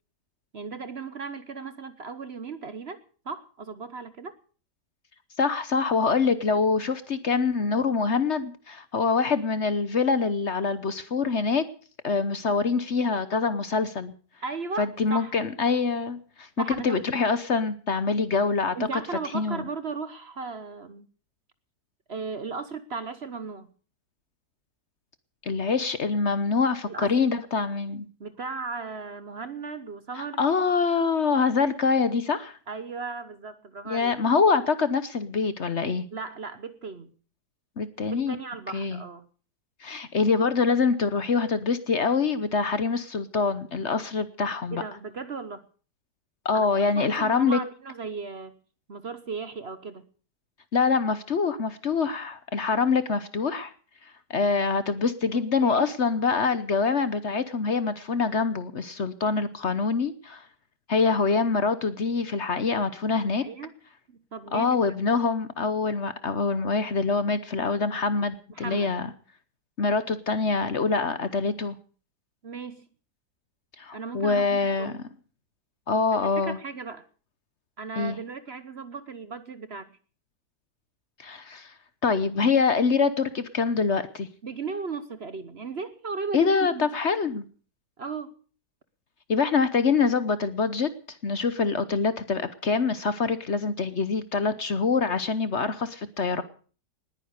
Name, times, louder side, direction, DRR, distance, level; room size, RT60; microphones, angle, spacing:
voice 1, 0.5-4.4 14.4-15.3 16.6-17.1 18.7-21.1 22.1-23.7 26.9-27.1 28.2-30.4 32.7-34.1 36.1-37.1 38.1-39.3 44.7-45.7 46.5-48.6 48.9-50.1 55.3-55.9 63.3-63.7 64.1-64.9 68.5-68.9 72.4-72.9 73.9-74.9 76.1-77.0 77.8-80.0 84.4-86.9 88.0-88.4, right 4 dB, 45° right, 13 dB, 1.1 m, -36 dB
voice 2, 5.4-11.7 12.0-14.1 14.8-16.5 16.8-18.8 19.3-19.6 25.4-28.1 30.2-32.6 33.9-36.1 37.8-38.4 38.7-39.0 39.8-44.8 46.4-47.6 50.7-53.7 54.3-60.4 60.9-63.4 64.5-69.1 69.8-71.7 73.8-75.0 75.9-76.6 78.0-78.2 81.2-81.7 82.0-84.3 86.3-87.4 89.3-90.9 91.2-96.4, left 4 dB, 50° left, 13 dB, 1.1 m, -25 dB
20.0 x 9.9 x 6.6 m, 0.41 s
omnidirectional pair, 1.7 m